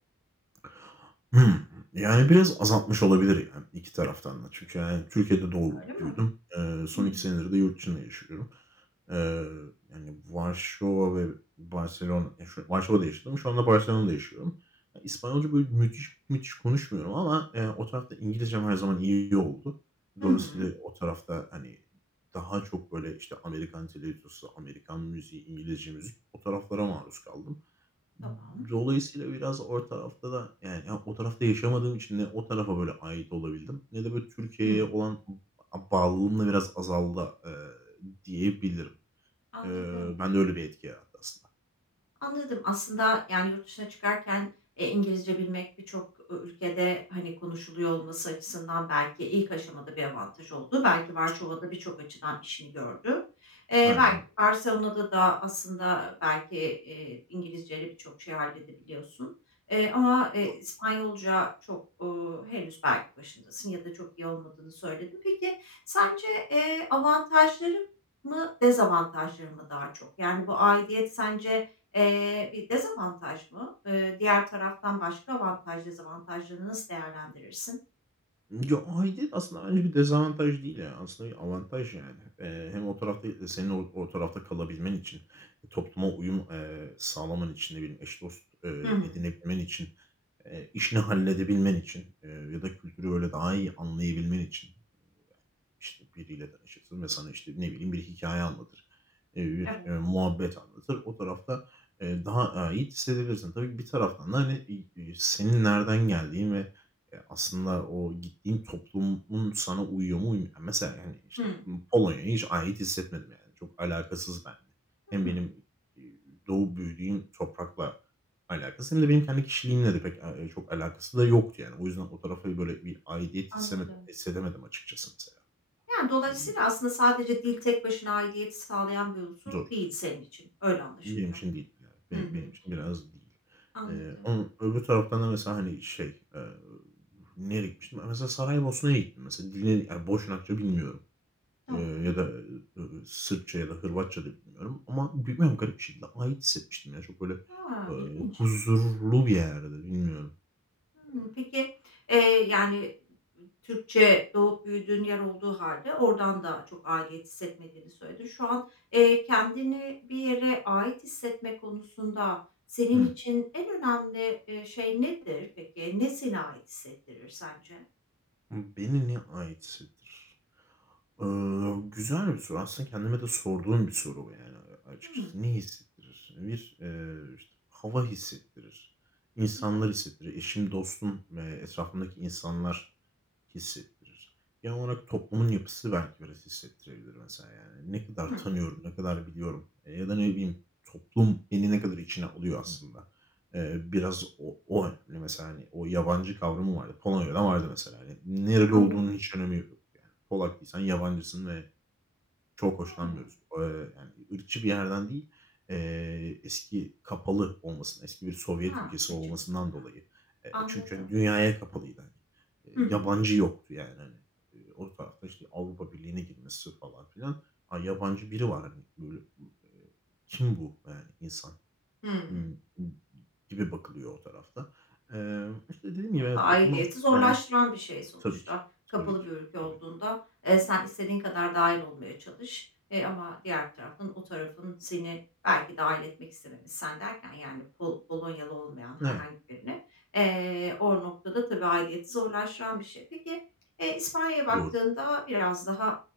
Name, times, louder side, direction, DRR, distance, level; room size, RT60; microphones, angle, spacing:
voice 1, 0.6-8.6 9.1-14.5 15.0-19.6 20.2-21.8 22.3-23.2 23.4-26.1 26.4-27.5 28.2-35.4 35.7-38.9 39.6-41.3 53.8-54.2 60.4-60.5 78.5-89.9 90.4-92.7 93.0-94.6 95.8-98.6 99.4-106.7 107.1-111.4 111.7-113.4 113.8-114.5 115.1-115.5 116.0-117.9 118.5-125.1 129.5-129.6 131.0-131.6 132.1-133.1 133.8-136.8 137.4-141.0 141.7-147.4 147.9-150.3 162.9-163.1 168.5-169.8 170.0-170.3 171.2-175.8 176.0-177.4 177.8-178.4 178.7-178.9 179.4-182.8 183.5-183.8 184.1-184.3 184.6-190.5 191.2-193.0 193.5-199.6 200.3-201.6 202.6-203.2 203.5-205.2 205.7-210.0 210.4-212.1 212.7-214.1 214.5-217.3 217.7-219.5 220.3-221.5 222.3-222.9 223.5-224.6 225.1-226.8 227.1-227.3 228.2-228.5 229.0-229.1 229.6-229.7 239.0-239.2 244.5-244.7, right 1 dB, 15° right, 4 dB, 0.9 m, -30 dB
voice 2, 20.2-20.6 28.2-28.6 34.6-34.8 39.5-40.2 42.2-44.5 44.8-46.0 46.3-51.9 52.2-53.2 53.7-57.9 58.3-59.3 59.7-63.8 64.2-67.8 68.2-69.9 70.2-71.6 71.9-77.8 88.8-89.2 99.6-99.9 111.4-111.6 115.1-115.4 123.5-124.1 125.9-130.2 130.6-131.1 132.1-132.5 133.7-134.3 141.7-142.1 147.5-148.3 151.0-151.7 152.1-152.9 153.7-157.2 157.6-158.6 158.9-160.9 161.2-162.4 162.7-165.5 165.8-166.6 166.8-167.8 175.0-175.3 188.2-188.4 198.7-198.9 208.7-208.9 210.5-211.0 212.8-213.0 222.0-222.4 226.3-228.1 228.5-228.6 228.9-230.2 230.4-232.6 232.9-235.2 235.4-236.1 236.4-239.3 239.6-239.8 240.1-242.9 243.3-243.4 243.8-245.9, left 2 dB, 65° left, -2 dB, 3.9 m, -29 dB
8.7 x 6.0 x 2.8 m, 0.28 s
head